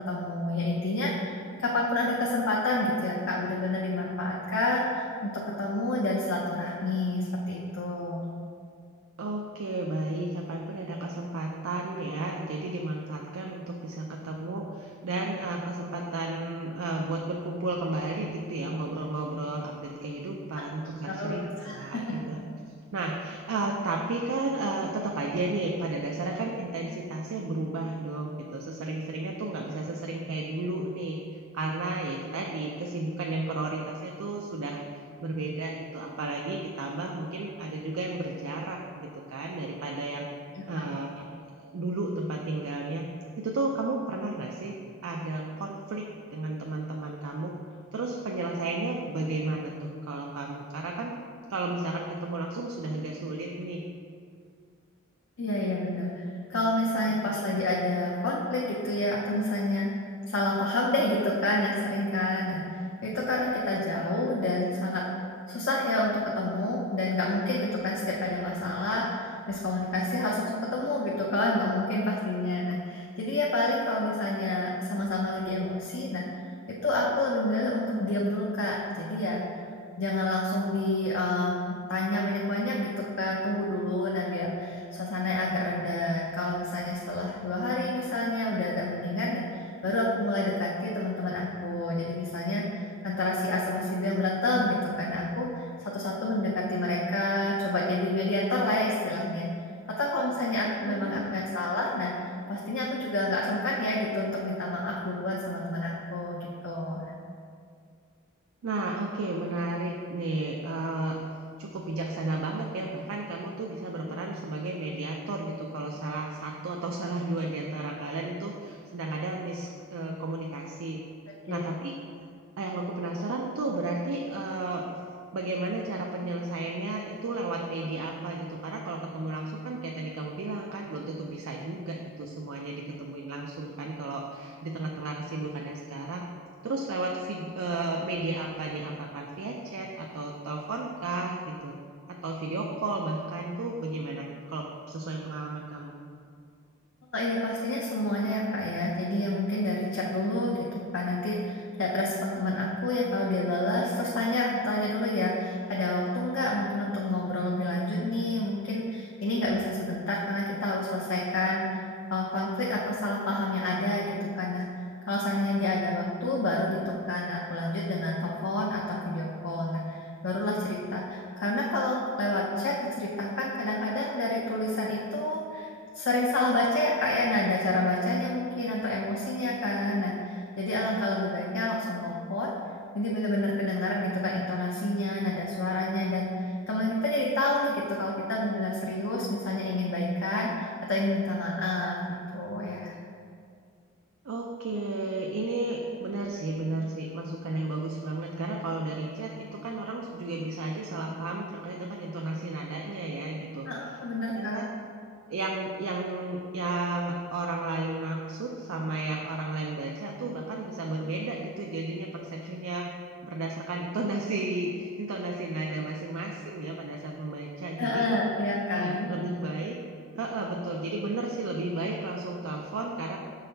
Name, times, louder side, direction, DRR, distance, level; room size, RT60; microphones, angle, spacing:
voice 1, 0.1-8.3 21.1-22.2 40.6-40.7 55.4-56.2 56.5-59.9 60.3-65.0 65.5-76.2 76.8-79.4 80.0-99.5 99.9-107.0 121.4-121.6 147.1-161.8 162.1-164.6 165.1-175.7 175.9-182.5 182.9-192.0 192.3-192.9 203.7-204.6 217.8-219.1, left 2 dB, 65° left, -3 dB, 0.6 m, -29 dB
voice 2, 9.2-22.4 22.9-40.3 40.7-43.1 43.4-44.7 45.0-46.0 46.3-47.5 47.9-51.1 51.5-53.8 57.0-57.4 100.8-101.3 108.6-111.2 111.6-121.0 121.5-121.9 122.6-125.0 125.3-136.3 136.6-141.7 142.2-145.9 194.2-203.9 204.3-204.7 205.3-212.9 213.2-218.1 218.7-219.8 220.2-223.2, right 2 dB, 85° right, 1 dB, 0.5 m, -33 dB
6.5 x 4.0 x 3.9 m, 2.2 s
head